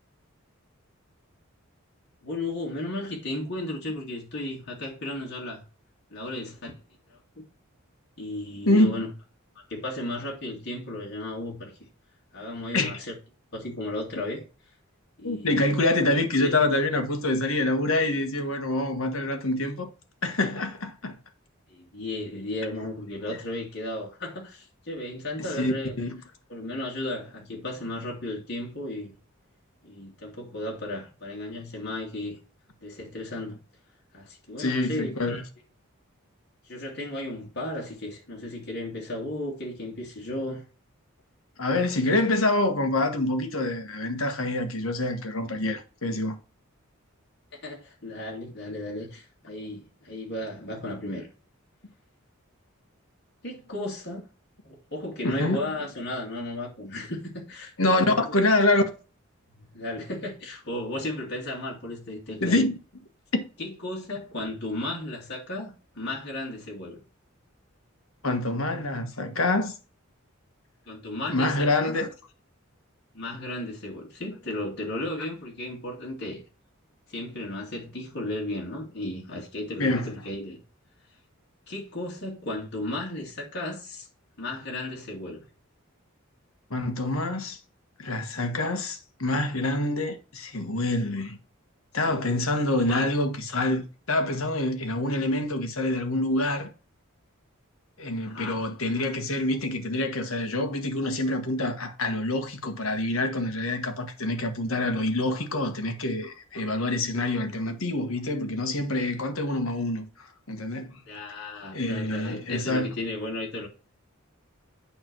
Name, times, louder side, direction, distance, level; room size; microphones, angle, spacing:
voice 1, 2.2-5.6 6.1-6.7 7.1-7.2 8.2-9.1 9.7-11.7 12.3-13.2 13.5-14.4 15.2-15.6 16.4-16.5 21.7-26.1 26.5-29.1 29.8-32.4 32.8-33.6 34.1-35.4 36.7-40.6 47.5-51.3 53.4-54.2 54.6-58.4 59.5-62.6 63.6-67.0 70.9-71.9 73.1-76.4 77.1-80.6 81.7-84.1 84.4-85.4 92.1-92.2 92.7-93.1 98.2-98.7 111.1-113.7, left 1 dB, 55° left, 2.7 m, -34 dB
voice 2, 8.6-9.0 12.7-13.0 15.2-19.9 20.2-21.1 25.6-26.2 34.6-35.4 41.6-46.3 55.2-55.6 57.8-58.8 62.4-62.8 63.3-63.4 68.2-69.7 71.3-72.1 79.8-80.0 86.7-87.6 88.0-91.4 91.9-96.7 98.0-110.1 110.5-111.0 111.7-112.9, left 2 dB, 75° left, 1.5 m, -26 dB
8.7 x 3.5 x 6.2 m
head